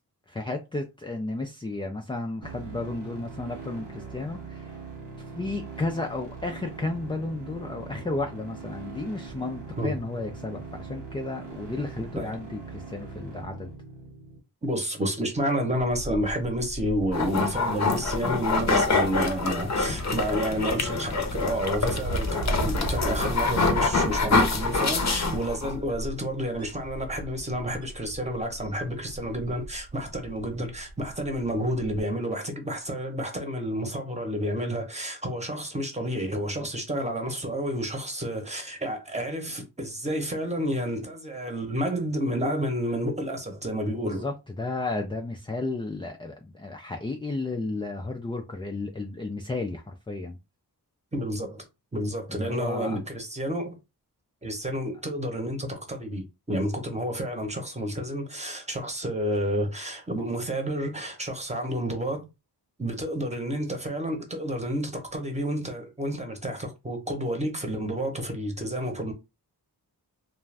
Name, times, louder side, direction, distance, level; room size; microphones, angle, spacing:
voice 1, 0.3-4.8 5.3-13.7 44.0-50.4 52.3-53.0, left 2 dB, 15° left, 0.3 m, -33 dB
sound 1, 2.4-14.4, right 4 dB, 80° right, 0.8 m, -41 dB
voice 2, 14.6-44.2 51.1-51.6 51.9-53.8 54.4-62.2 62.8-69.1, equal, 15° right, 0.9 m, -30 dB
Wind, 15.7-32.0, right 1 dB, 45° right, 0.6 m, -36 dB
sound 2, 17.1-25.7, left 4 dB, 40° left, 0.7 m, -26 dB
2.5 x 2.2 x 3.2 m
wide cardioid pair, 75°, 40 cm